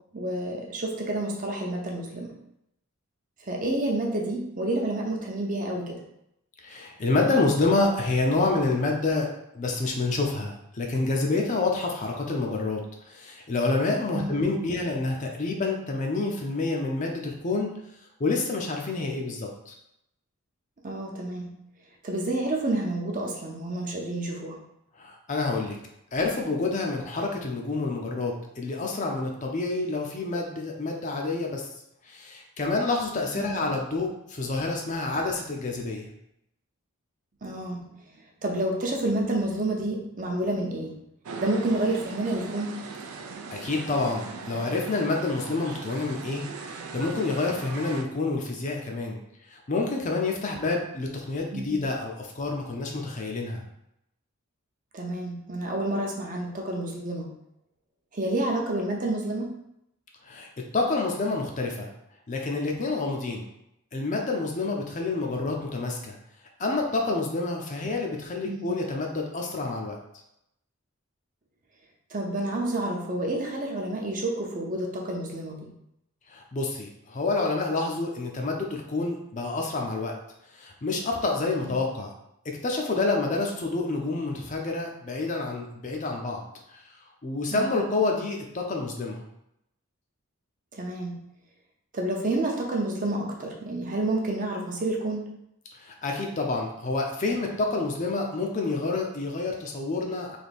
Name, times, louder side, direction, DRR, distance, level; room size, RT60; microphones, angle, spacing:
voice 1, 0.1-2.3 3.4-6.0 14.1-14.4 20.8-21.5 22.0-24.6 33.4-33.7 37.4-37.8 38.4-40.9 41.4-42.7 51.5-51.8 54.9-57.3 58.1-59.6 68.4-68.7 72.1-75.7 81.5-81.8 87.5-87.8 90.7-91.1 91.9-95.3, right 1 dB, 35° right, 0 dB, 0.6 m, -29 dB
voice 2, 6.6-9.3 9.5-12.8 13.1-17.7 18.2-19.7 25.0-25.8 26.1-31.6 32.1-36.1 43.1-43.2 43.5-49.2 49.5-53.6 60.2-61.9 62.3-63.4 63.9-66.2 66.6-70.0 76.3-80.1 80.5-82.1 82.5-86.4 86.7-86.8 87.2-89.2 95.7-100.4, left 3 dB, 35° left, 1 dB, 0.5 m, -28 dB
sound 1, 41.3-48.0, right 4 dB, 80° right, 0.5 m, -39 dB
3.4 x 2.7 x 4.1 m, 0.81 s
head